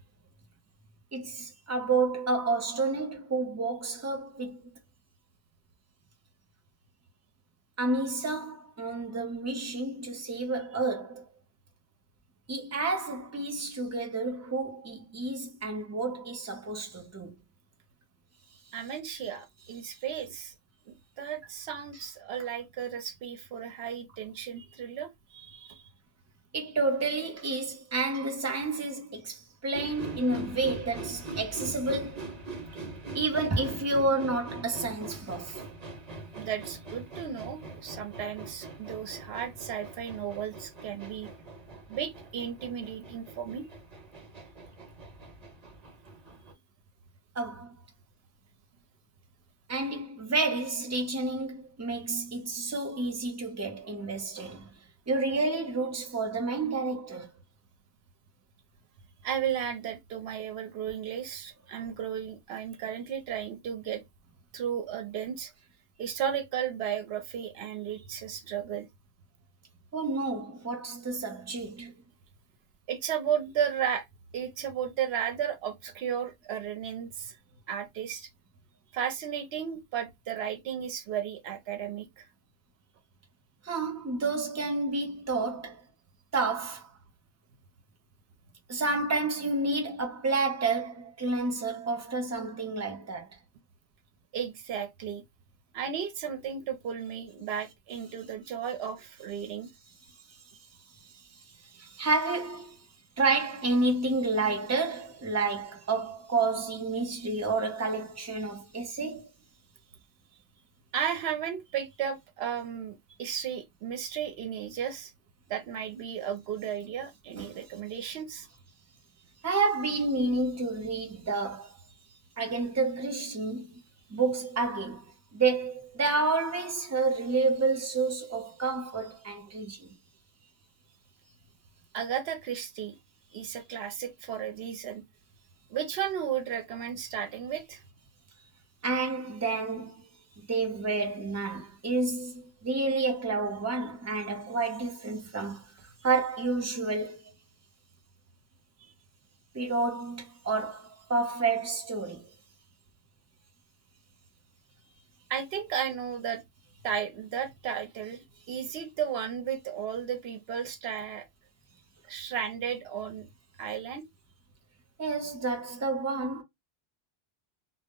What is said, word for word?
It's about a astronaut who walks up with Amisa on the mission to save Earth. He has pieced together who he is and what he's supposed to do. Amencia in space. That sounds uh, like a recipe for a high tension thriller. It totally is, and the science is explained in a way that's accessible even if you are not a science buff. That's good to know. Sometimes those hard sci fi novels can be bit intimidating for me. Uh, and Varys reasoning makes it so easy to get invested. You really roots for the main character. I will add that to my ever growing list. I'm growing I'm currently trying to get through a dense historical biography and it's a struggle. Oh no, what's the subject? It's about the ra- it's about a rather obscure Renaissance artist. Fascinating, but the writing is very academic. Huh, those can be thought tough. Sometimes you need a platter cleanser after something like that. Exactly. I need something to pull me back into the joy of reading. Have you tried anything lighter, like a cozy mystery or a collection of essay? I haven't picked up um history mystery in ages. That might be a good idea. Any recommendations? I have been meaning to read the Agatha Christie books again. They, they are always a reliable source of comfort and teaching. Agatha Christie is a classic for a reason. Which one would recommend starting with? And then they were none is really a clever one and a quite different from her usual pilot or perfect story. I think I know that ti- that title. Is it the one with all the people sta- stranded on island? Yes, that's the one.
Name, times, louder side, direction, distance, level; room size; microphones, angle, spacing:
voice 1, 1.1-4.7 7.8-11.2 12.5-17.4 26.5-32.4 33.1-35.6 47.4-47.7 49.7-54.7 55.1-57.3 69.9-71.9 83.6-85.8 86.3-86.9 88.7-93.4 101.8-102.8 103.2-109.3 117.4-117.5 119.4-121.7 122.4-123.8 124.1-129.9 138.8-140.0 140.4-145.7 146.0-147.2 149.5-152.3 165.0-166.4, right 3 dB, 20° right, 0.5 m, -30 dB
voice 2, 18.7-20.5 20.9-25.9 36.4-41.3 41.9-43.7 54.4-54.5 59.2-64.0 64.5-65.5 66.0-68.9 72.9-74.0 74.3-77.3 77.7-78.3 78.9-82.3 94.3-95.2 95.7-99.7 110.9-115.1 115.5-118.5 131.9-132.9 133.3-135.0 135.7-137.8 148.8-148.9 155.3-156.4 156.8-161.3 162.1-163.3 163.6-164.0, right 8 dB, 80° right, 0.8 m, -34 dB
sound 1, 29.7-46.5, right 2 dB, 40° right, 1.0 m, -43 dB
2.1 x 2.0 x 3.5 m
omnidirectional pair, 1.1 m